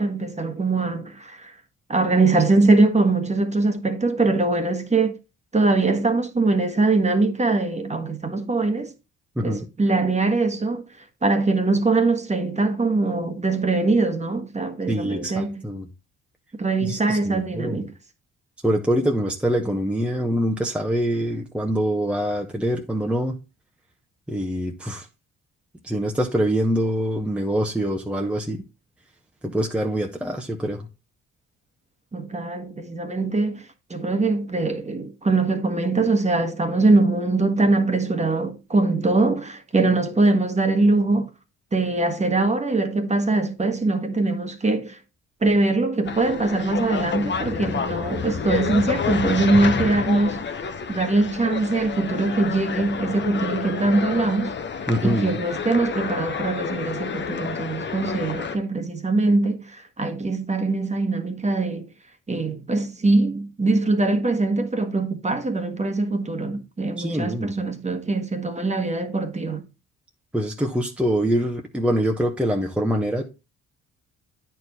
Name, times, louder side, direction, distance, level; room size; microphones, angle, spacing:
voice 1, 0.0-1.5 1.9-5.2 5.5-8.9 9.4-10.8 11.2-15.6 16.6-17.9 32.1-33.6 33.9-41.3 41.7-45.0 45.4-50.4 50.9-54.5 55.0-61.9 62.3-69.7, right 3 dB, 25° right, 1.4 m, -22 dB
voice 2, 14.9-15.9 16.8-17.8 18.6-23.4 24.3-25.0 25.8-28.6 29.4-30.9 54.9-55.3 67.0-67.5 70.3-73.2, equal, 5° right, 1.0 m, -24 dB
sound 1, 46.0-58.6, left 6 dB, 35° left, 0.9 m, -29 dB
9.4 x 4.6 x 4.1 m
cardioid pair, 90°, 30 cm